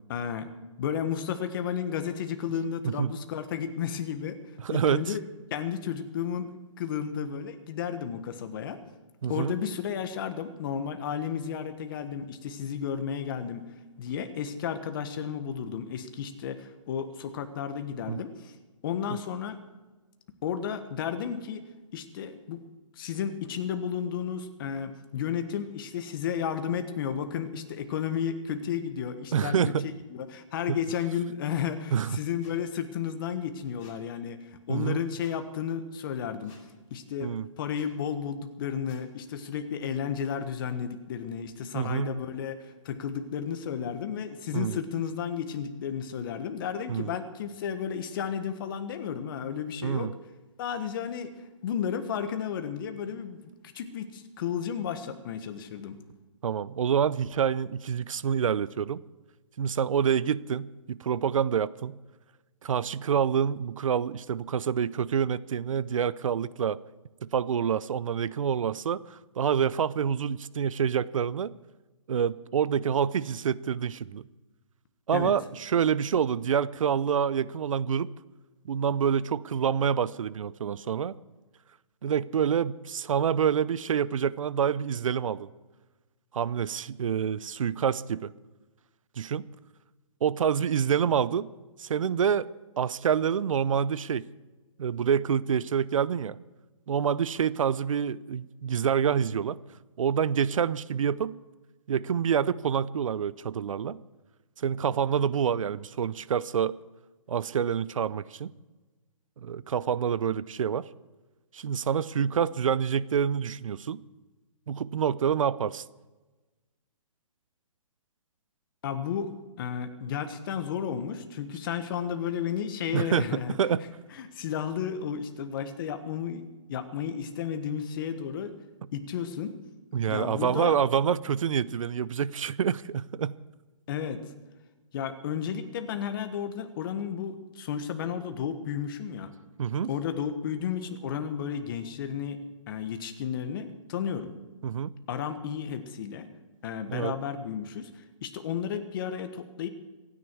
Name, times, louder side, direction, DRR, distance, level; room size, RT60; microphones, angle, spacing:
voice 1, 0.1-0.5 0.8-4.4 4.7-5.2 5.5-8.8 9.3-13.6 14.0-18.5 18.8-19.6 20.4-21.6 21.9-22.6 23.0-29.6 29.8-36.6 36.9-50.1 50.6-51.3 51.6-56.0 75.1-75.3 118.8-123.6 124.1-126.4 126.7-128.6 128.9-129.6 130.1-130.8 133.9-134.2 134.9-139.3 139.9-142.4 142.7-144.3 145.1-146.3 146.6-147.9 148.2-149.7, left 8 dB, 40° left, 8 dB, 1.5 m, -33 dB
voice 2, 4.6-5.1 9.2-9.5 18.1-18.2 29.3-29.9 30.7-30.8 31.9-32.2 34.7-35.0 37.2-37.5 41.7-42.1 44.5-44.8 46.9-47.1 49.8-50.1 56.4-59.0 59.6-62.0 62.6-66.8 67.3-71.5 72.1-74.2 75.1-78.1 78.6-81.1 82.0-85.5 86.3-88.3 89.2-89.5 90.2-91.5 91.8-92.5 92.8-94.3 94.8-96.4 96.9-99.6 100.0-101.4 101.9-104.0 104.6-106.8 107.3-108.5 109.4-110.9 111.5-114.0 114.7-115.8 122.9-123.8 129.9-133.3 139.6-139.9 144.6-144.9 146.9-147.1, right 7 dB, 70° right, 19 dB, 0.6 m, -27 dB
sound 1, 30.9-31.0 32.4-32.6 33.8-34.0 35.2-35.3 36.5-36.6 37.7-37.9 38.8-39.0 40.1-40.3, left 5 dB, 25° left, 2.9 m, -57 dB
26.0 x 10.0 x 4.7 m, 1.2 s
hypercardioid pair, 155°, 17 cm